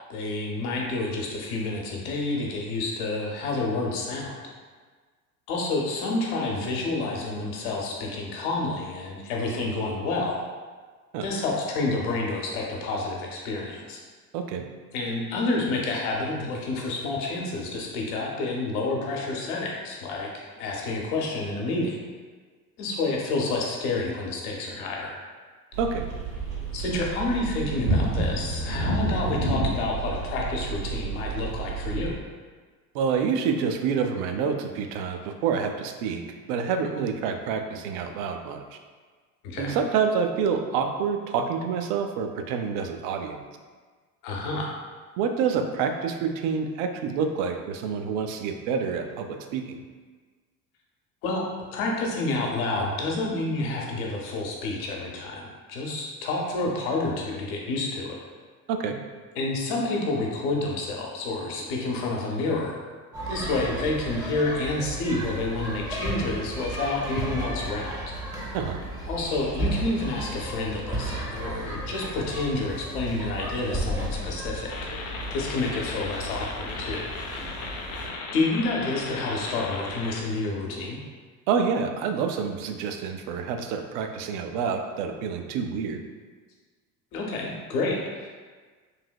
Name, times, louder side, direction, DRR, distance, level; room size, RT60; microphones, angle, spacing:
voice 1, 0.1-4.3 5.5-10.4 11.2-14.0 14.9-22.0 22.8-25.2 26.7-32.2 39.4-39.8 44.2-44.7 51.2-51.4 51.7-55.4 55.7-58.2 59.4-62.7 63.3-68.0 69.1-77.1 77.7-77.9 78.3-81.0 87.1-88.3, left 2 dB, 70° left, -1 dB, 0.8 m, -29 dB
voice 2, 14.3-14.6 25.8-26.1 32.9-36.2 36.5-38.6 39.6-43.4 45.2-49.8 58.7-59.0 68.5-68.8 81.5-86.0, right 6 dB, 55° right, 6 dB, 0.5 m, -27 dB
sound 1, 25.7-32.1, right 2 dB, 75° right, 1.2 m, -29 dB
sound 2, 63.1-78.1, right 1 dB, 10° right, 0.6 m, -34 dB
sound 3, 74.7-80.2, left 3 dB, 35° left, 0.4 m, -37 dB
3.2 x 2.8 x 2.2 m, 1.5 s
hypercardioid pair, 70°, 46 cm